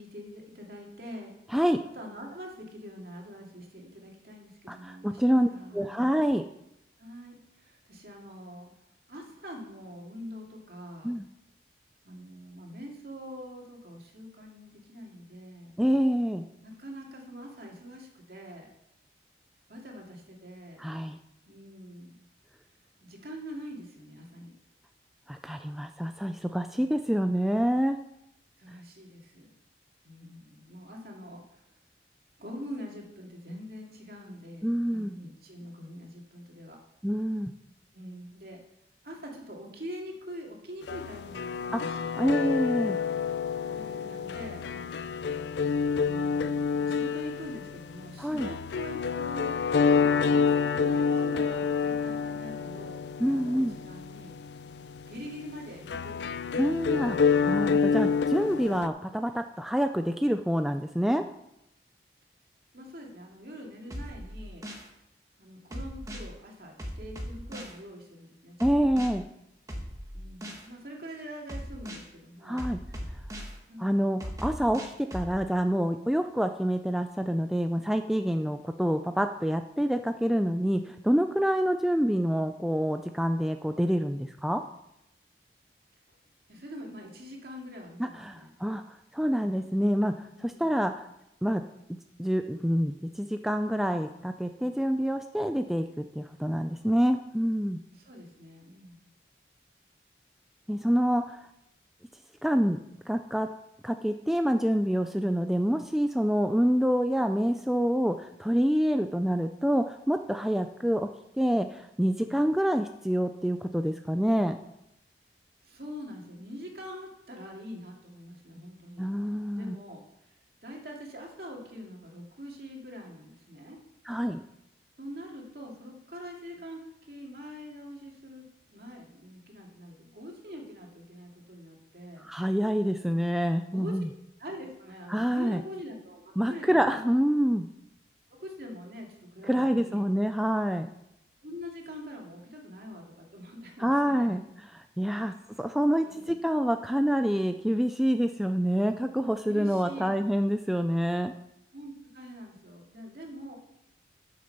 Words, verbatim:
していただいて、はい。ちょっとあのアドバイスできるようなアドバイスしていただきたいんですけども、よろしいですか？もちろんです。はい。はい。私あの朝の運動とか、うん。あのまあ、瞑想とかを習慣にできないので、ええ。なかなかその朝忙しくて、バタバタしてて、はい。うん、時間がないんですよね、朝に。わかります。朝忙しいですよね。忙しいです。うん、もう朝のごふんやじゅっぷんって全然違うんで、あのうん。日中のごふんやじゅっぷんとでは。うん。うん、で、朝ちょっと起きれにくい、起きにくいタイプなんですよあ、ね。ええ。なので、あの仕事に行くんですけども、仕はい。事に行く朝の会社になると、うんうもう時ん。間にギリギリまで行くんですうね。ん、あ、なるほど。じゃあ、準備はパタパタっと早くできる方なんですね。まあそうですね、あの夜寝る前にあのこの服を朝着ていく服を用意するんですね、え常に。え。うん、まあそれくらいで大体済むんですけども、はい。うん、あの、朝起きてから、じゃあもうお洋服は決めてらっしゃるので、もう最低限のことをパパッとやって出かけるのに、どのくらいの準備のこう時間でこう出れるんですか？いやそれでもまあいちじかんぐらいは見てますあ、ね。あ、そうなんですね。まあ、そしたら、まあ、じゅうん、いちじかんぐらいかけて準備をして出ていくっていうことなんですね。うん。そうですね、で、そのいちじかんかかかけて、まあ、準備をするので、もしその運動や瞑想を取り入れるとなると、もっと早く起きてにじかんぐらい必要っていうことですかね？うん、そうなんですよ、にじかんあったらいいなと思いますね、本当うーに。でん。も大体私朝起きるのがろくじぐらいなんですね。はい。となると、そこからいちじかん先前倒しする前に起きないとなると、ごじに起きないといけないことになって、早いですね。うごじ、ん。早いですかね、あの早い。朝ごじだと真っ真っ暗。う暗ですよね。ん。ろくじでもね、ちょっと暗い暗いですもんし、ね。はい。こんな時間からもう起きたくないわとかって思ったりして、はい。いや、そその1時間はかなり厳しいですよね。確保する厳のはしい、大変ですよね。本当大変なんですよ。ででも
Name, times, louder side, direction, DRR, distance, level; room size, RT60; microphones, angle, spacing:
voice 1, 0.0-1.3 1.9-6.1 7.0-8.7 9.1-11.2 12.0-15.7 16.6-18.7 19.7-20.9 21.4-22.2 23.0-24.5 28.6-29.5 30.0-31.7 32.4-36.8 37.9-38.6 39.0-42.1 43.6-44.9 46.0-54.3 55.1-56.7 62.7-64.7 65.4-68.9 70.1-72.7 73.7-74.1 86.5-88.5 90.3-90.7 97.9-99.1 115.6-119.1 119.6-123.8 125.0-132.3 133.6-134.0 134.4-136.9 138.3-140.0 141.4-143.9 144.2-144.4 145.2-145.6 145.9-146.4 149.5-150.2 151.7-153.6, equal, 60° right, 0 dB, 2.4 m, -44 dB
voice 2, 4.7-6.4 11.0-11.3 15.8-16.5 20.8-21.2 25.3-28.0 34.6-35.1 37.0-37.5 41.7-43.0 48.2-48.5 53.2-53.7 56.6-57.2 57.5-61.2 68.6-69.2 72.4-72.8 73.8-84.6 88.0-88.8 89.1-90.1 90.4-91.0 91.4-91.6 92.2-97.8 100.7-101.4 102.4-102.8 103.1-103.5 103.8-111.1 111.4-114.6 119.0-119.8 124.1-124.4 132.2-134.1 135.1-135.6 136.4-137.7 139.5-140.9 143.8-144.4 145.0-145.3 145.6-151.3, equal, ahead, 6 dB, 0.3 m, -27 dB
sound 1, 40.9-58.9, left 5 dB, 80° left, 0.4 m, -28 dB
sound 2, 63.9-64.9 65.7-66.3 66.8-67.8 68.6-69.1 69.7-70.7 71.5-72.1 72.6-73.5 74.2-75.3, equal, 20° right, 1.4 m, -38 dB
9.1 x 6.8 x 6.7 m, 0.82 s
head